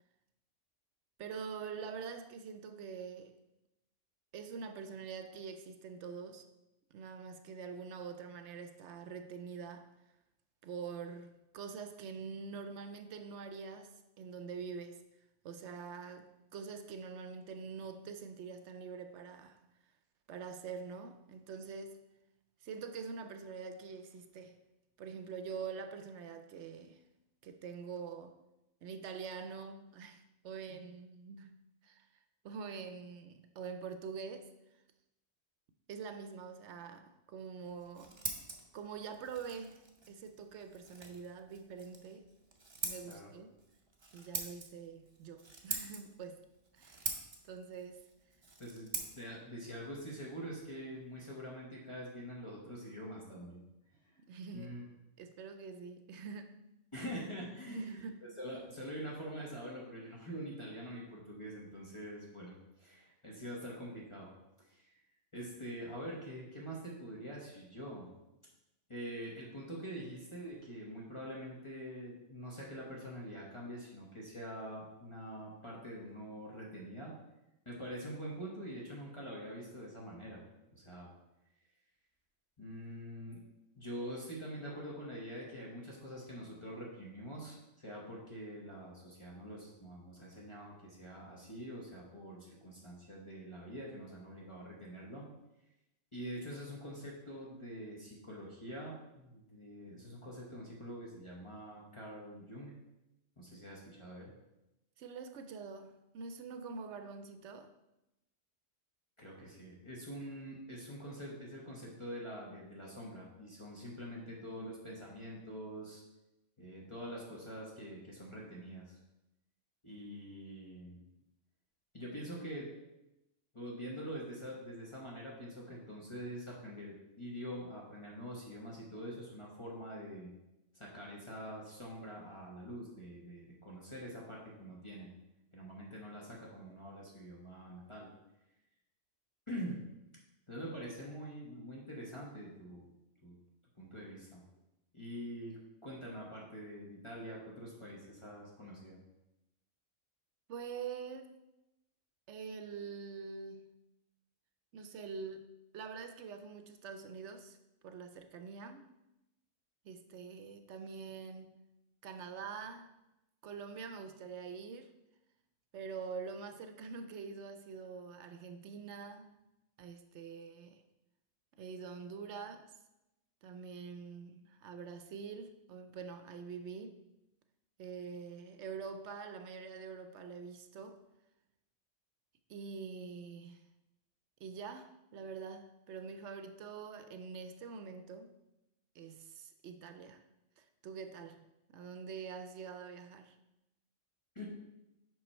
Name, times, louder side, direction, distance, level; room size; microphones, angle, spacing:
voice 1, 1.2-3.3 4.3-6.4 6.9-10.0 10.6-15.0 15.4-19.6 20.3-22.0 22.6-24.6 25.0-27.0 27.4-28.4 28.8-31.6 31.8-32.1 32.4-34.5 35.9-38.2 38.7-42.3 42.8-43.6 44.1-46.4 46.7-47.1 47.4-48.0 54.3-54.8 55.2-56.8 57.7-58.3 105.0-107.7 114.1-114.2 114.5-114.7 150.5-151.3 152.3-153.8 154.7-157.6 157.8-158.9 159.8-161.6 162.0-162.9 163.4-164.9 165.7-169.4 169.8-170.8 171.6-172.8 173.4-177.0 177.8-181.0 182.5-183.7 184.4-188.3 188.9-190.2 190.6-193.4, right 5 dB, 70° right, 0.9 m, -45 dB
Scissors, 37.6-51.2, right 3 dB, 30° right, 0.7 m, -45 dB
voice 2, 48.6-53.6 54.0-54.1 54.5-54.9 56.9-58.1 58.4-64.3 64.6-64.9 65.3-68.1 68.9-77.1 77.7-80.4 80.7-81.1 82.6-83.4 83.7-95.2 96.1-102.7 103.4-104.3 109.2-116.0 116.6-119.0 119.8-121.0 121.9-122.7 123.5-130.3 130.7-135.1 135.5-138.1 139.5-139.8 140.5-142.9 143.2-143.4 143.8-144.4 144.9-149.0 194.3-194.5, equal, 25° left, 1.1 m, -45 dB
5.6 x 5.5 x 4.3 m
omnidirectional pair, 1.2 m